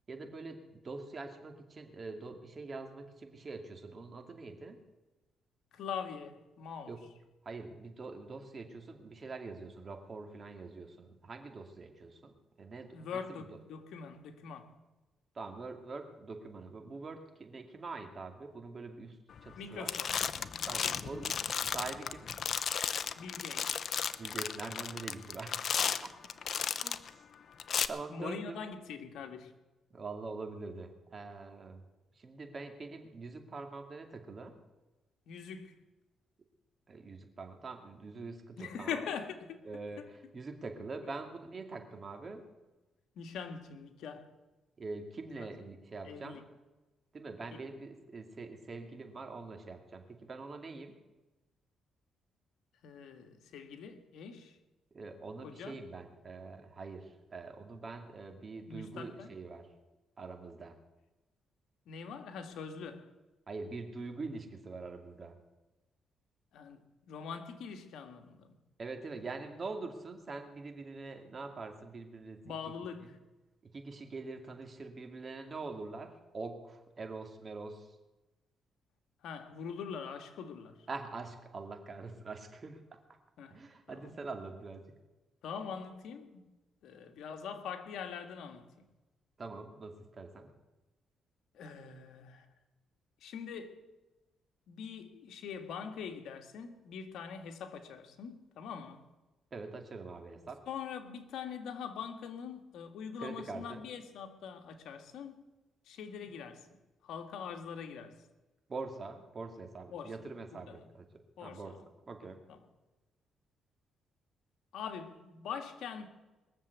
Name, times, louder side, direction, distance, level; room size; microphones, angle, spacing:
voice 1, 0.1-4.8 6.9-7.0 7.4-13.5 15.3-19.2 19.4-19.9 20.7-22.3 24.2-26.1 26.7-27.2 27.9-28.6 29.9-31.8 32.1-34.5 36.9-39.0 39.6-42.4 44.8-46.4 47.1-50.9 54.9-59.7 60.2-60.8 63.5-65.4 68.8-72.6 73.0-73.1 73.6-78.0 80.9-83.0 83.5-84.8 89.4-90.5 99.5-100.6 103.2-103.8 108.7-111.1 111.4-111.7 112.1-112.4, right 3 dB, 35° right, 2.5 m, -44 dB
voice 2, 5.7-6.9 12.9-14.7 19.6-20.2 23.2-23.9 28.1-29.5 35.3-35.7 38.6-39.6 43.2-44.3 45.3-45.5 46.0-46.4 52.8-54.6 55.4-55.8 58.7-59.3 61.9-63.1 66.5-68.5 72.4-73.2 79.2-80.8 83.4-83.6 83.9-84.2 85.4-86.5 86.8-88.9 91.5-92.5 93.2-93.8 94.7-99.0 100.7-105.4 105.9-106.7 107.0-108.2 109.9-110.1 110.5-110.8 111.4-111.7 112.5-112.6 114.7-116.1, left 6 dB, 80° left, 1.7 m, -43 dB
sound 1, 19.4-19.6 19.9-27.1 27.6-27.9, left 7 dB, 55° left, 0.7 m, -34 dB
22.0 x 7.3 x 8.1 m
cardioid pair, 105°, 0 cm